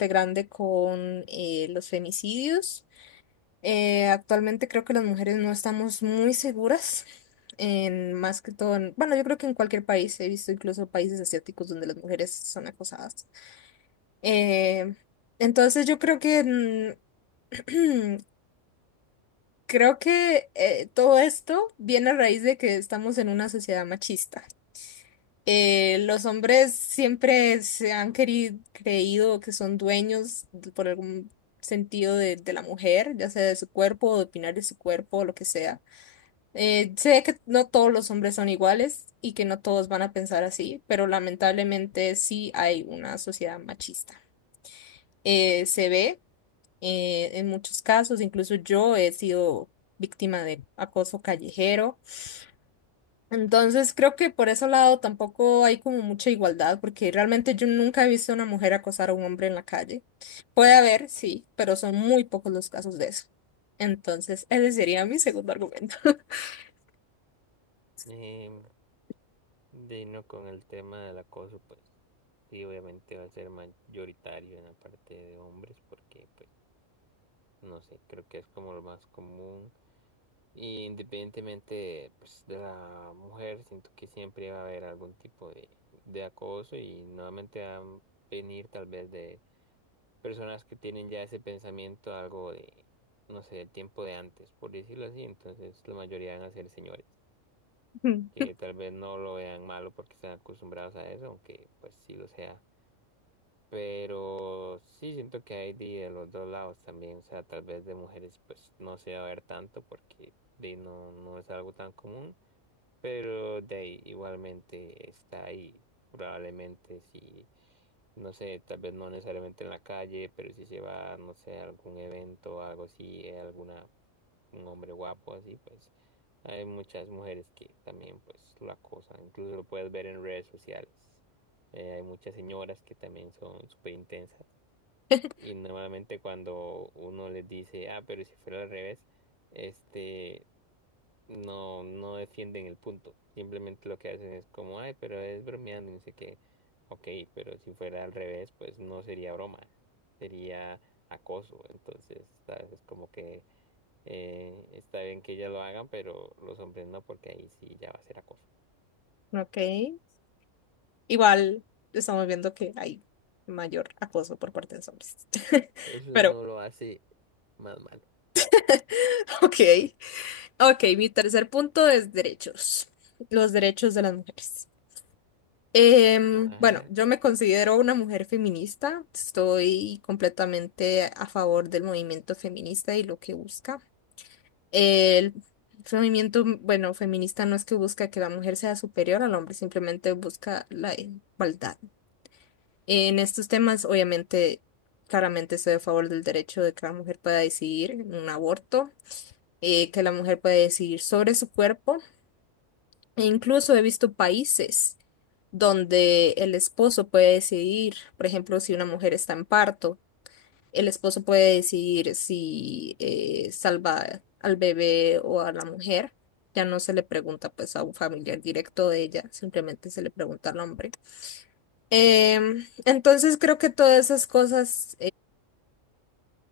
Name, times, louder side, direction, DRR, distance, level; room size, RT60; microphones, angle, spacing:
voice 1, 0.0-3.1 3.6-7.2 7.6-13.6 14.2-14.9 15.4-16.9 17.5-18.2 19.7-24.5 24.7-24.9 25.5-28.6 28.9-31.3 31.6-35.8 36.5-38.9 39.2-44.0 44.6-44.9 45.2-46.2 46.8-49.6 50.0-52.5 53.3-63.2 63.8-66.7 98.0-98.3 135.1-135.3 159.3-160.0 161.1-161.6 161.9-163.0 163.5-163.9 164.1-164.8 165.3-166.3 168.4-172.8 173.3-174.5 175.7-183.8 184.7-185.3 185.9-191.7 192.9-194.6 195.1-199.2 199.6-202.1 203.2-204.9 205.5-210.0 210.7-216.1 216.5-220.9 221.2-221.4 221.9-224.7 225.0-225.1, left 10 dB, 70° left, 0.9 m, -24 dB
voice 2, 68.0-68.7 69.7-71.6 72.5-75.8 76.1-76.5 77.6-79.7 80.5-85.7 86.1-88.0 88.3-89.4 90.2-92.7 93.3-97.0 98.4-102.6 103.7-110.3 110.6-112.3 113.0-115.8 116.1-117.7 118.2-123.9 124.5-125.8 126.4-130.9 131.7-134.4 135.4-139.0 139.5-140.4 141.3-146.4 146.9-149.7 150.2-150.8 151.1-153.4 154.1-158.4 165.9-167.0 167.6-168.0 176.3-176.9, right 2 dB, 35° right, 3.5 m, -42 dB
open air
omnidirectional pair, 1.3 m